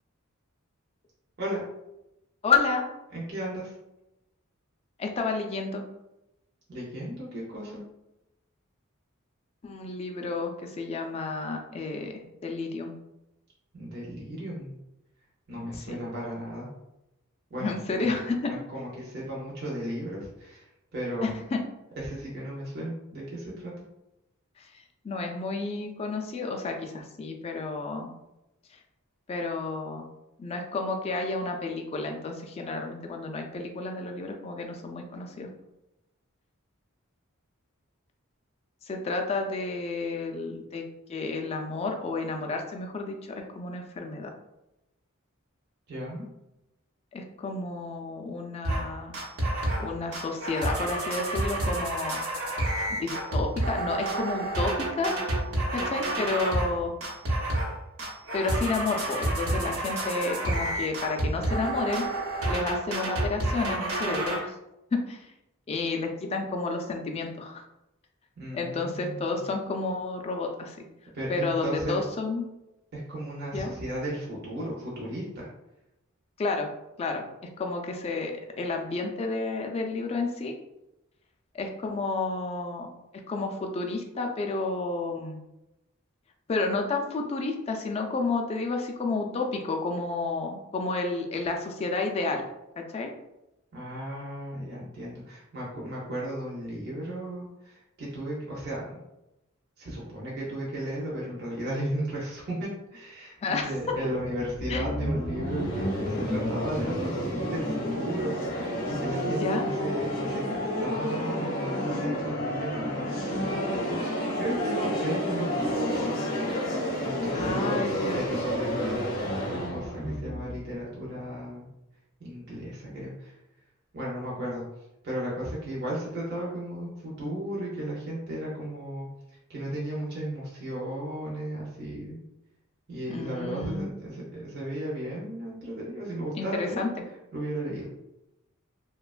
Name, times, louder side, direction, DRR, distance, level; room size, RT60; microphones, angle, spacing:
voice 1, 2.4-2.8 5.0-5.8 9.6-12.9 15.8-16.0 17.6-18.5 21.2-21.6 24.6-28.1 29.3-30.1 30.4-35.5 38.9-40.8 41.1-44.3 47.1-49.1 49.8-52.2 52.9-55.1 55.7-56.9 58.3-62.0 62.5-64.5 64.9-65.3 65.7-67.6 68.5-70.8 71.3-72.5 73.5-73.7 76.4-76.7 77.0-77.3 77.6-80.6 81.5-82.9 83.3-85.4 86.5-92.4 92.8-93.1 103.4-103.7 104.7-104.8 109.4-109.7 117.3-118.2 133.1-133.9 136.4-136.9, left 3 dB, 30° left, 3 dB, 0.3 m, -31 dB
voice 2, 3.1-3.7 6.7-7.8 13.7-14.8 15.5-16.7 17.5-18.1 18.5-21.3 22.0-23.7 45.9-46.2 68.4-69.4 71.1-72.0 72.9-75.5 93.7-99.0 99.8-116.2 117.0-117.8 118.1-121.7 122.2-123.4 123.9-124.6 125.0-132.2 132.9-136.8 137.3-137.9, right 1 dB, 50° right, -5 dB, 0.6 m, -35 dB
sound 1, 48.6-48.9 49.1-49.9 50.1-56.7 57.0-57.7 58.0-64.4, right 1 dB, 80° right, 0.8 m, -29 dB
sound 2, 103.6-121.4, equal, 45° left, 0.7 m, -30 dB
2.8 x 2.2 x 2.4 m, 0.91 s
head